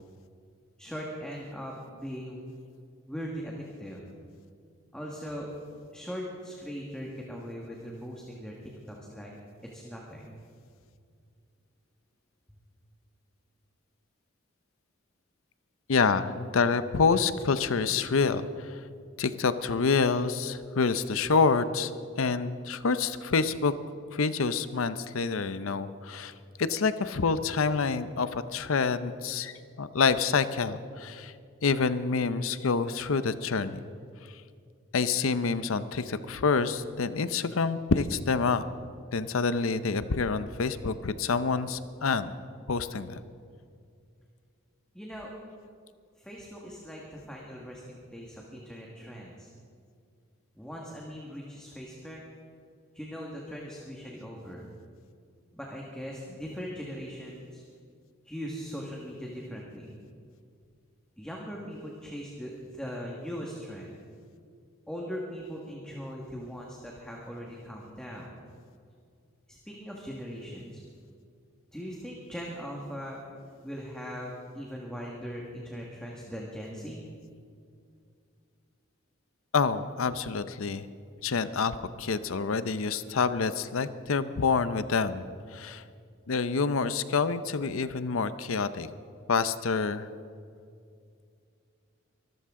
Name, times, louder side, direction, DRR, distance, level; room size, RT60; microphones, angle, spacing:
voice 1, 0.8-2.4 3.1-4.0 4.9-5.5 5.9-8.5 8.9-9.3 9.7-10.3 44.9-45.3 46.2-49.5 50.5-52.2 52.9-54.7 55.5-57.6 58.2-59.9 61.2-63.9 64.9-68.4 69.5-70.7 71.7-73.2 73.6-77.0, equal, 5° left, -2 dB, 1.6 m, -40 dB
voice 2, 15.9-18.8 19.2-21.9 22.2-23.7 24.1-26.3 26.6-31.3 31.6-33.8 34.9-38.7 39.1-42.3 42.7-43.2 79.5-80.9 81.2-85.2 85.5-85.8 86.3-88.9 89.3-90.1, left 4 dB, 75° left, 13 dB, 0.6 m, -27 dB
24.0 x 13.5 x 3.7 m, 2.3 s
head